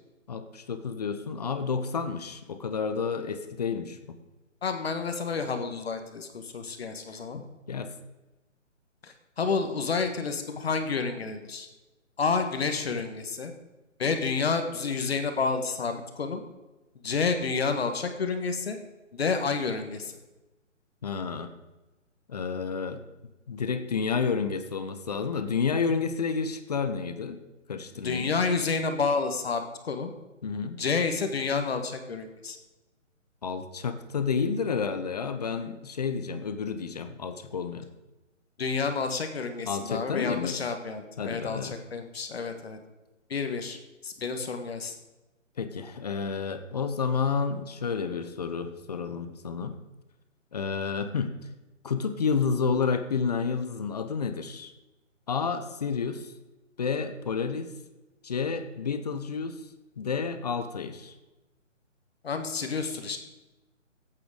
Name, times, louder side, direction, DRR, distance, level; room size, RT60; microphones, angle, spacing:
voice 1, 0.3-4.0 7.1-7.9 21.0-21.5 22.3-23.0 23.5-27.4 27.7-28.3 30.4-30.8 33.4-37.9 39.7-40.7 41.2-41.8 45.6-49.8 50.5-51.3 51.8-54.7 55.3-56.3 56.8-57.7 58.2-59.6 60.0-61.1, left 5 dB, 30° left, 10 dB, 0.8 m, -30 dB
voice 2, 4.6-7.4 9.0-11.7 12.2-13.5 14.0-16.4 17.0-18.8 19.1-20.2 28.0-30.1 30.8-32.6 38.6-42.8 43.3-43.8 44.0-44.9 62.2-63.2, left 4 dB, 50° left, 7 dB, 1.6 m, -29 dB
15.0 x 8.6 x 5.1 m, 1.1 s
hypercardioid pair, 160°, 38 cm